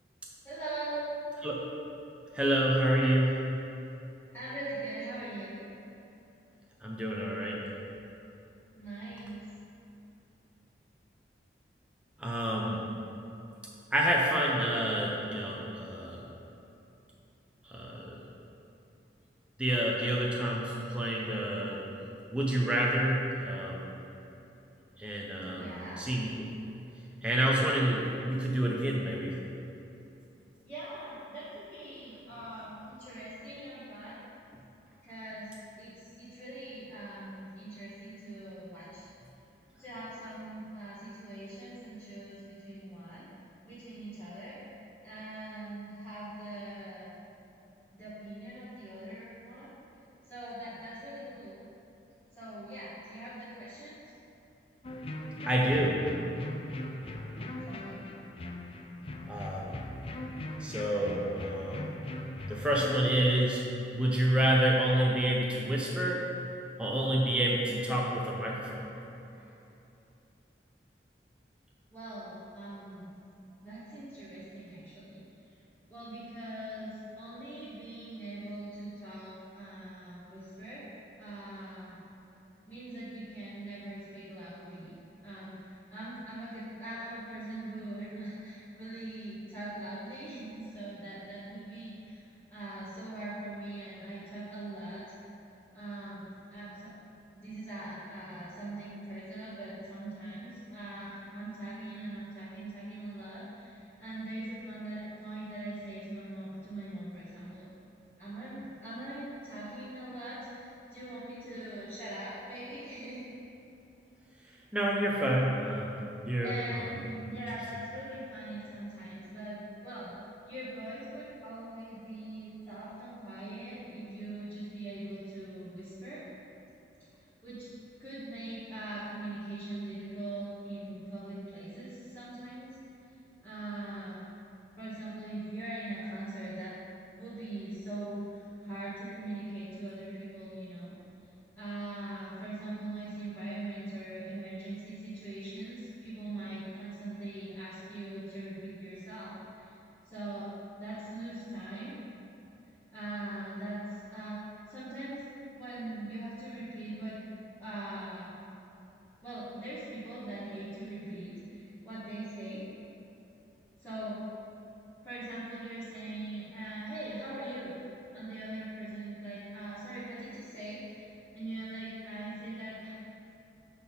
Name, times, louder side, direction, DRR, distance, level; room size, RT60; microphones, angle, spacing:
voice 1, 0.4-1.1 4.3-5.6 8.7-9.4 25.5-26.0 30.6-34.2 35.0-35.5 35.8-39.0 39.8-43.3 43.6-44.6 45.0-47.1 47.9-49.7 50.3-51.5 52.3-54.0 57.6-58.0 71.9-73.1 73.6-75.2 75.9-80.9 81.2-82.0 82.7-85.0 85.2-92.2 92.5-95.2 95.7-96.2 96.5-96.9 97.3-107.7 108.2-113.2 116.4-120.1 120.5-126.2 127.4-127.7 128.0-132.8 133.4-134.3 134.8-136.7 137.1-140.9 141.5-149.7 150.0-150.5 150.8-152.0 152.9-154.4 154.7-155.2 155.5-157.2 157.6-158.4 159.2-162.6 163.8-164.2 165.0-172.9, right 1 dB, 10° left, -14 dB, 1.5 m, -42 dB
voice 2, 2.3-3.4 6.8-7.6 12.2-12.9 13.9-16.3 17.7-18.2 19.6-21.9 22.3-23.9 25.0-26.5 27.2-29.4 55.5-56.0 59.3-59.7 60.6-61.9 62.5-63.7 63.9-66.3 66.8-68.9 114.7-115.9 116.2-116.5, right 1 dB, 5° right, -4 dB, 0.7 m, -28 dB
sound 1, 54.8-63.0, left 1 dB, 30° left, 0.4 m, -40 dB
8.4 x 4.2 x 5.3 m, 2.9 s
head